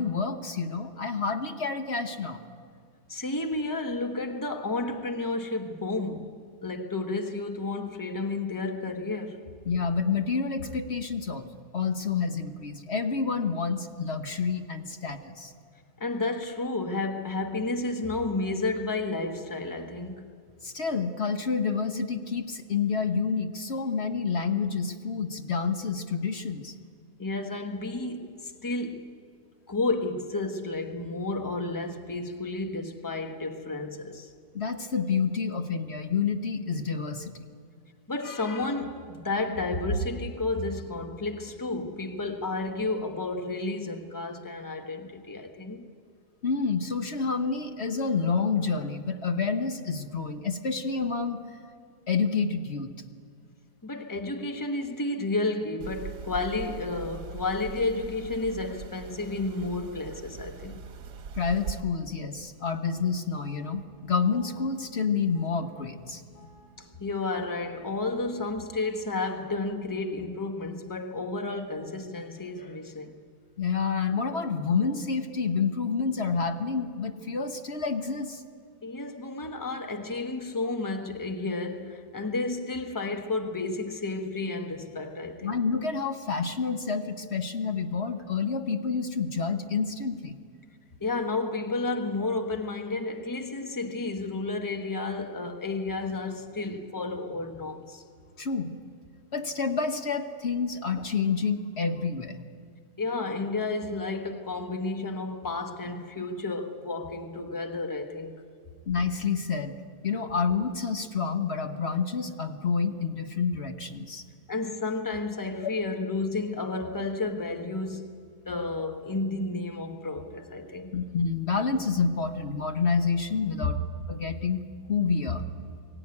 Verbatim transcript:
Works, you know. I hardly carry cash now. Same here, look at the entrepreneurship boom. Like today's youth want freedom in their career. Yeah, but material expectations also also has increased. Everyone wants luxury and status. And that's true. Hap- happiness is now measured by lifestyle, I think. Still, cultural diversity keeps India unique. So many languages, foods, dances, traditions. Yes, and we still coexist like more or less peacefully despite differences. That's the beauty of India. Unity is diversity. But someone that diversity causes conflicts too. People argue about religion, caste, and identity, I think. Hmm, social harmony is a long journey, but awareness is growing, especially among educated youth. But education is the real key, but quality, uh, quality education is expensive in more places, I think. Private schools, yes, are business now, you know. Government schools still need more upgrades. You are right. Although some states have done great improvements, but overall consistency is missing. Yeah, and what about women's safety? Improvements are happening, but fear still exists. Yes, women are achieving so much here, and they still fight for basic safety and respect, I think. And look at how fashion and self expression have evolved. Earlier, people used to judge instantly. Yeah, now people are more open-minded. At least in cities, rural area, uh, areas are still follow old norms. True. But step by step, things are changing everywhere. Yeah, India is like a combination of past and future walking together, I think. Nicely said. You know, our roots are strong, but our branches are growing in different directions. And sometimes I fear losing our culture values uh, in the name of progress, I think. Mhm. Balance is important, modernization without forgetting who we are.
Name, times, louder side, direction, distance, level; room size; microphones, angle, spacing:
voice 1, 0.0-2.4 9.6-11.5 11.7-15.5 20.6-26.8 34.5-37.4 46.4-51.6 52.1-52.9 61.4-66.2 73.6-78.4 85.4-90.4 98.4-98.8 99.3-102.4 108.9-109.8 110.0-114.2 115.6-115.7 120.9-123.8 124.1-124.6 124.9-125.5, left 5 dB, 45° left, 1.1 m, -28 dB
voice 2, 3.1-9.5 16.0-20.3 27.2-29.2 29.7-34.3 38.1-45.9 53.8-60.8 66.8-73.2 78.8-85.6 91.0-98.0 103.0-108.4 114.5-120.9 123.6-123.8, left 2 dB, 15° left, 1.1 m, -31 dB
sound 1, 55.8-61.8, right 6 dB, 90° right, 1.6 m, -41 dB
sound 2, 62.1-69.7, right 1 dB, 65° left, 5.2 m, -56 dB
22.5 x 16.5 x 9.7 m
omnidirectional pair, 1.7 m